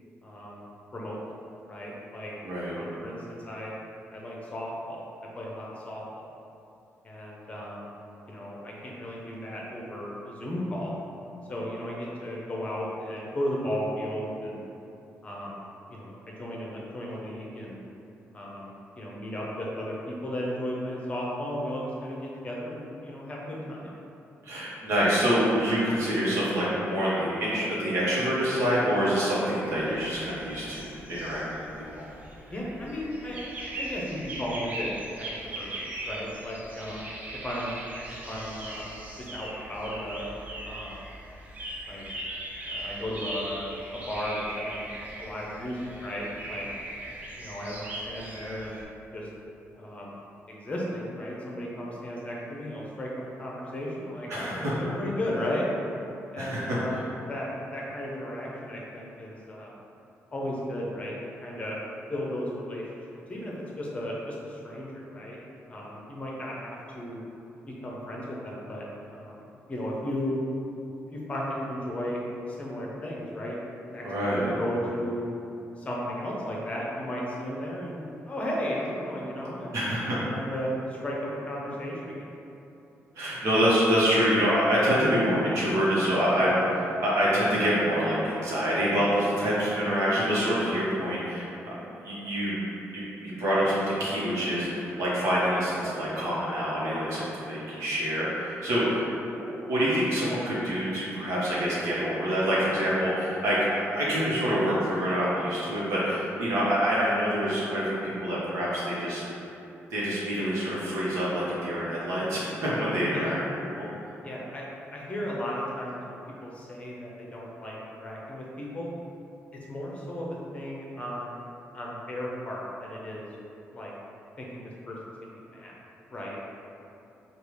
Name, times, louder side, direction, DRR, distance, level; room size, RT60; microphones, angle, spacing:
voice 1, 0.2-0.6 0.9-1.2 1.7-2.3 2.8-3.7 4.1-5.0 5.4-6.2 7.0-7.9 8.3-10.9 11.5-14.6 15.2-15.6 15.9-17.8 18.3-23.9 32.5-33.4 33.8-34.9 35.2-35.3 35.5-37.1 37.4-37.7 38.3-38.9 39.2-40.3 40.6-41.0 41.9-42.0 42.7-44.9 45.2-46.7 47.4-48.8 49.1-49.3 49.8-50.2 50.5-53.1 53.4-55.6 56.3-57.0 57.2-59.7 60.3-61.2 61.4-61.8 62.1-62.9 63.3-65.4 65.7-67.2 67.7-69.4 69.7-70.4 71.1-72.2 72.5-73.6 73.9-75.2 75.8-79.8 80.3-81.2 81.5-82.2 86.4-86.5 113.1-113.3 114.2-118.9 119.7-121.5 121.7-123.3 123.7-123.9 124.4-125.0 125.2-125.7 126.1-126.4, equal, 25° left, -4 dB, 0.6 m, -35 dB
voice 2, 2.4-2.7 24.4-32.1 36.9-37.0 54.3-54.8 56.4-57.1 74.0-74.5 79.7-80.2 83.1-91.5 92.0-92.7 92.9-99.1 99.4-109.2 109.9-113.4 113.8-113.9, equal, 80° right, -8 dB, 1.0 m, -26 dB
sound 1, 29.6-48.8, right 1 dB, 30° right, 0.5 m, -39 dB
5.2 x 2.4 x 3.1 m, 2.9 s
wide cardioid pair, 165°, 5 cm